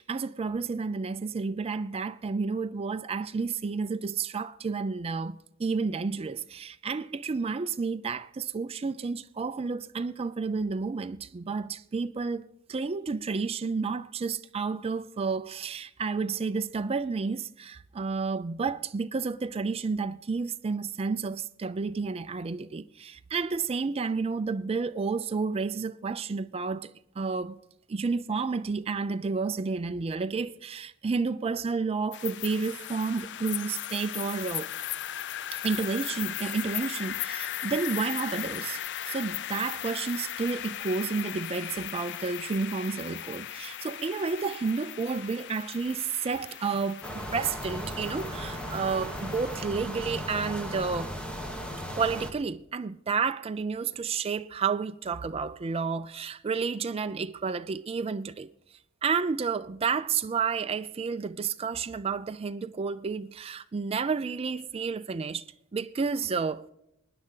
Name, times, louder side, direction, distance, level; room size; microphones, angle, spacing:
voice 1, 0.0-27.6 27.9-34.7 35.5-51.1 52.0-58.5 59.0-65.4 65.7-66.7, right 4 dB, 30° right, 0.4 m, -31 dB
sound 1, 32.1-49.7, left 12 dB, 55° left, 0.5 m, -37 dB
sound 2, 47.0-52.3, equal, 5° left, 1.4 m, -36 dB
23.5 x 9.9 x 3.8 m
head